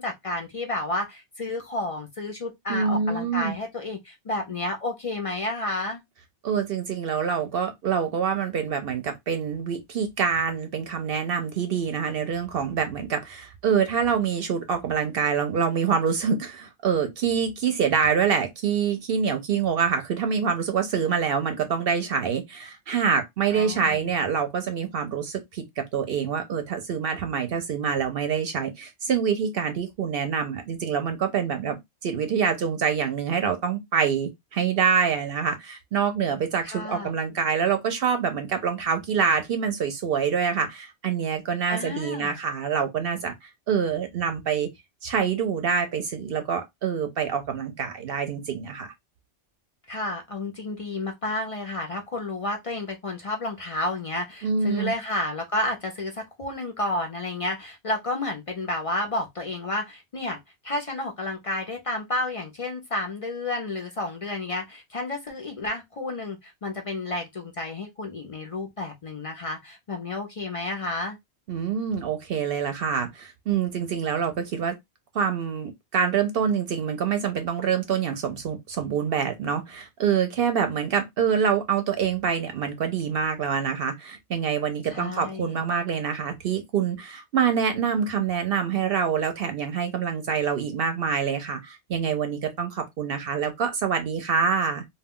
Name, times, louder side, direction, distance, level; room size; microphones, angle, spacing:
voice 1, 0.0-6.0 23.5-24.1 36.6-37.2 41.7-42.4 49.9-60.4 60.6-71.2 84.9-85.6, left 2 dB, 50° left, 0.4 m, -31 dB
voice 2, 2.7-3.5 6.4-31.8 32.0-44.7 45.0-48.9 54.4-54.9 71.5-74.8 75.1-94.8, right 7 dB, 60° right, 0.7 m, -26 dB
2.2 x 2.2 x 3.5 m
omnidirectional pair, 1.2 m